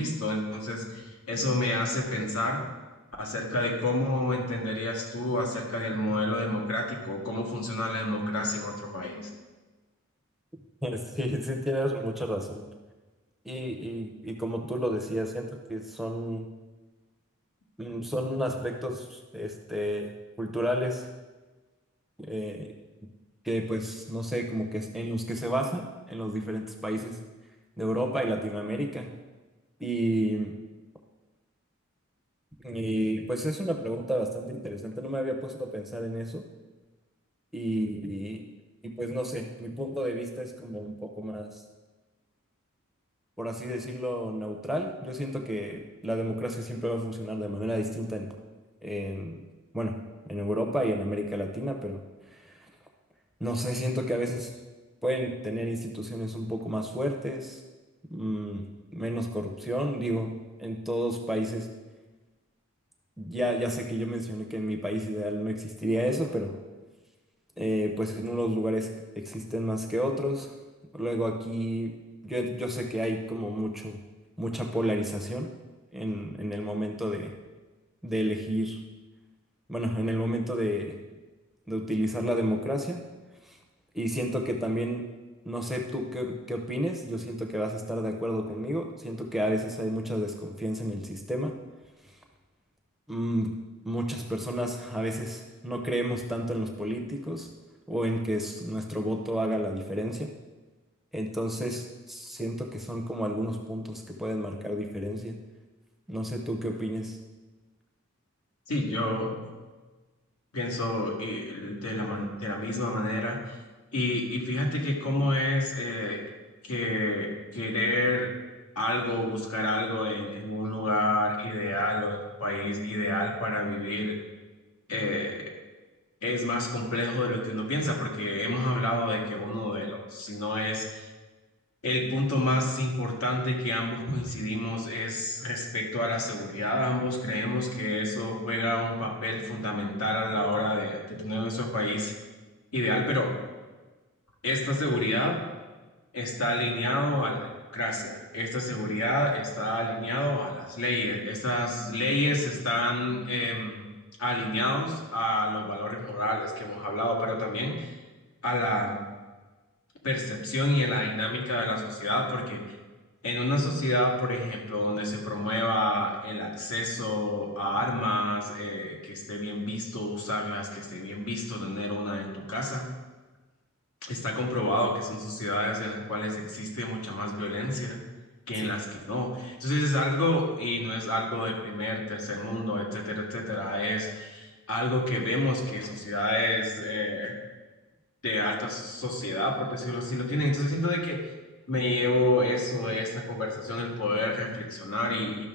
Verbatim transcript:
Cristo. Entonces, eso me hace pensar acerca de cómo entenderías tú acerca del modelo democrático, cómo funciona la democracia en otro país. Sí, sí, tienes mucha razón. Y, y, y como tú lo decías, siento que son, mm, son aspectos este, culturales eh, que pues no sé, como que es- en los que se basa en los diferentes países de Europa y Latinoamérica. Y, y, pues es una pregunta bastante interesante, no me había puesto a pensar en eso y, y, y, pues no sé, mi punto de vista es como un poco más, por así decirlo, neutral. Yo siento que la democracia siempre va a funcionar de manera distinta en, en, bueno, en Europa y en América Latina, pero no sé, siento que a veces pueden tener instituciones un poco más fuertes, mm, menos corrupción, digo, en todos países. Ya, ya sé que yo mencioné que en mi país ideal no existiría eso, pero eh, pues en unos lugares existen más que otros. Luego aquí yo, yo sé que hay como mucho, mucha polarización en, en el momento de, de elegir, bueno, en el momento de, de utilizar la democracia. Y siento que también, no sé tú qué, qué opines, yo siento que vas a estar de acuerdo conmigo, siento que a veces hay mucha desconfianza en el sistema. Mm, muchas personas a veces no creemos tanto en los políticos o en que s- nuestro voto haga la diferencia. Entonces siento que son como algunos puntos que pueden marcar diferencia. No sé tú qué opines. Sí, yo pienso eh, de la, man- de la misma manera y, y fíjate que cómo es eh, que querer algo, buscar algo en, en un lugar ideal o en un país ideal para vivir eh, es más complejo de lo que uno piensa, porque hemos hablado de que uno de los, si no es el punto más importante que ambos coincidimos es respecto a la seguridad. Ambos creemos que eso juega un papel fundamental a la hora de, de tener nuestro país ideal, pero esta seguridad está alineado a la democracia. Esta seguridad está alineado a las leyes. Estas leyes están em, alineados a los valores morales que hemos hablado, pero también a la percepción y a la dinámica de la sociedad, porque en una sociedad, por ejemplo, donde se promueva el acceso a armas, eh, que esté bien visto usarlas, que esté bien visto tener una en tu casa, está comprobado que son sociedades en las cuales existe mucha más violencia que en las Sí, que no. Entonces es algo, y no es algo de primer, tercer mundo, etcétera, etcétera, es algo que vemos que sociedades eh, de alta sociedad, por decirlo así, lo tienen. Entonces siento de que me llevo eso de esta conversación, el poder reflexionar y,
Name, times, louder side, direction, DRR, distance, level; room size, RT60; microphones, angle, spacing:
voice 1, 0.0-2.6 3.2-9.3 108.7-109.5 110.5-113.6 113.9-116.2 116.6-118.3 118.8-124.2 124.9-125.5 126.2-131.1 131.8-142.1 142.7-143.3 144.4-145.4 146.1-147.4 147.7-153.8 154.2-158.0 158.4-159.0 160.0-162.6 163.2-172.9 174.0-178.0 178.5-187.3 188.2-191.2 191.7-195.4, left 1 dB, 85° left, -1 dB, 1.8 m, -29 dB
voice 2, 10.8-12.6 13.4-16.5 17.8-20.1 20.4-21.1 22.2-22.7 23.4-27.2 27.8-29.1 29.8-30.5 32.6-36.4 37.5-38.4 38.8-41.5 43.4-48.3 48.8-49.5 49.7-50.0 50.3-52.0 52.3-52.5 53.4-54.5 55.0-57.6 58.1-58.6 58.9-60.3 60.6-61.7 63.2-66.6 67.6-68.9 69.2-70.5 70.9-71.9 72.2-74.0 74.4-75.5 75.9-77.3 78.0-78.8 79.7-81.0 81.7-83.0 83.5-83.6 83.9-85.1 85.5-91.5 93.1-93.5 93.8-97.5 97.9-100.3 101.1-105.4 106.1-107.2 178.6-178.7, equal, ahead, 2 dB, 0.7 m, -31 dB
12.5 x 6.2 x 3.7 m, 1.2 s
head